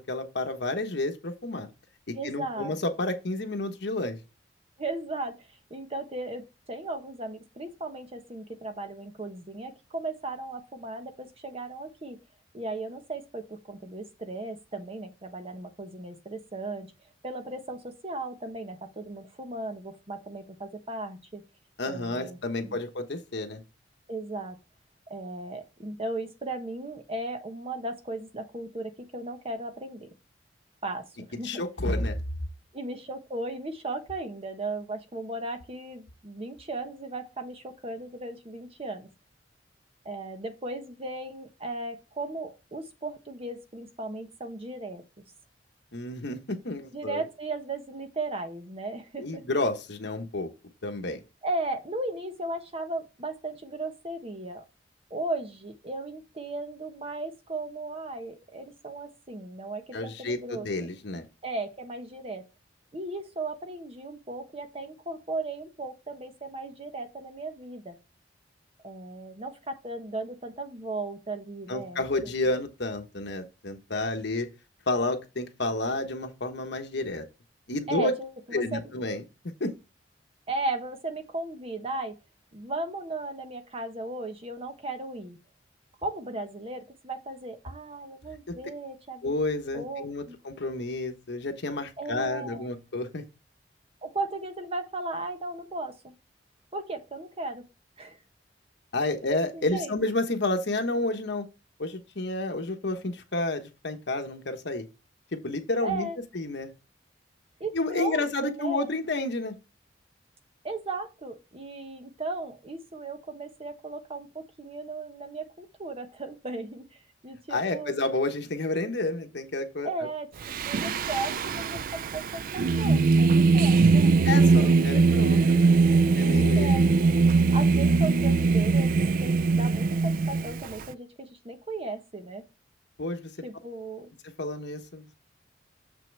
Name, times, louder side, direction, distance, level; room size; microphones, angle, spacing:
voice 1, 0.1-1.7 2.1-4.2 21.8-23.6 31.4-32.2 45.9-47.2 49.2-50.5 50.8-51.2 59.9-61.3 71.7-74.5 74.9-77.2 77.7-78.1 78.5-79.2 79.6-79.7 88.5-88.6 89.2-93.2 98.9-101.5 101.8-104.8 105.3-106.1 106.3-106.7 107.7-109.6 117.5-119.9 124.2-125.8 126.1-126.7 133.0-133.3 134.4-135.1, left 2 dB, 70° left, 1.2 m, -30 dB
voice 2, 2.1-2.8 4.8-12.2 12.5-16.9 17.2-21.4 21.8-22.8 24.1-24.6 25.1-30.1 30.8-31.6 32.7-39.1 40.0-45.0 46.9-49.4 51.4-54.6 55.1-60.7 61.4-62.5 62.9-68.0 68.8-72.3 77.9-78.9 80.5-82.2 82.5-85.4 86.0-89.3 89.7-90.4 92.0-92.7 94.0-96.1 96.7-97.7 98.0-98.2 99.5-100.0 105.8-106.2 107.6-108.9 110.6-117.9 119.8-124.2 124.6-125.0 126.2-126.8 127.5-132.4 133.4-134.1, right 2 dB, 35° right, 1.2 m, -36 dB
Singing, 120.4-130.9, right 4 dB, 50° right, 0.3 m, -21 dB
7.0 x 5.8 x 3.4 m
head